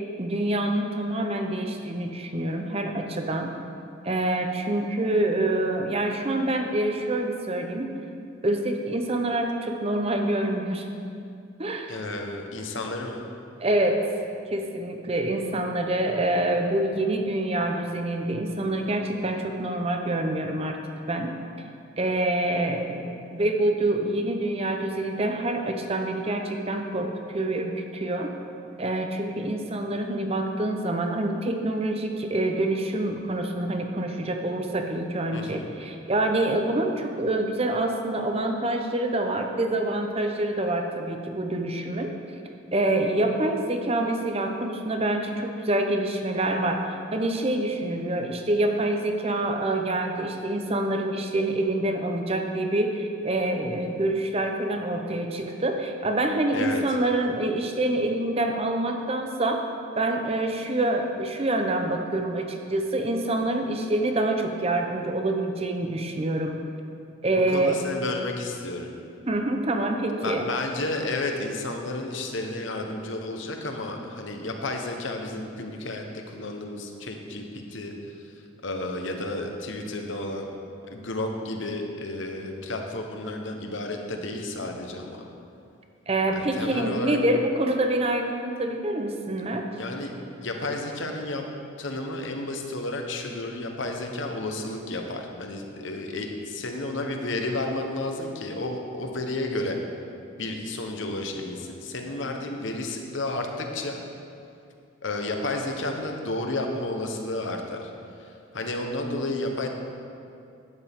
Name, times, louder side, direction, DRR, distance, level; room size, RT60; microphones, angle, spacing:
voice 1, 0.2-3.5 4.0-7.9 8.4-10.9 11.6-12.0 13.6-14.0 14.5-20.8 21.1-21.3 22.0-28.3 28.8-42.1 42.7-59.6 60.0-66.6 67.2-67.7 69.3-70.4 86.1-89.7, right 1 dB, 30° right, 4 dB, 0.8 m, -26 dB
voice 2, 11.9-13.3 35.3-35.7 56.5-56.8 67.3-68.9 70.2-80.5 80.8-85.2 86.3-87.2 89.8-91.4 91.8-99.8 100.4-104.0 105.0-107.9 108.2-109.7, left 2 dB, 65° left, 3 dB, 1.1 m, -32 dB
12.0 x 9.6 x 3.7 m, 2.5 s
head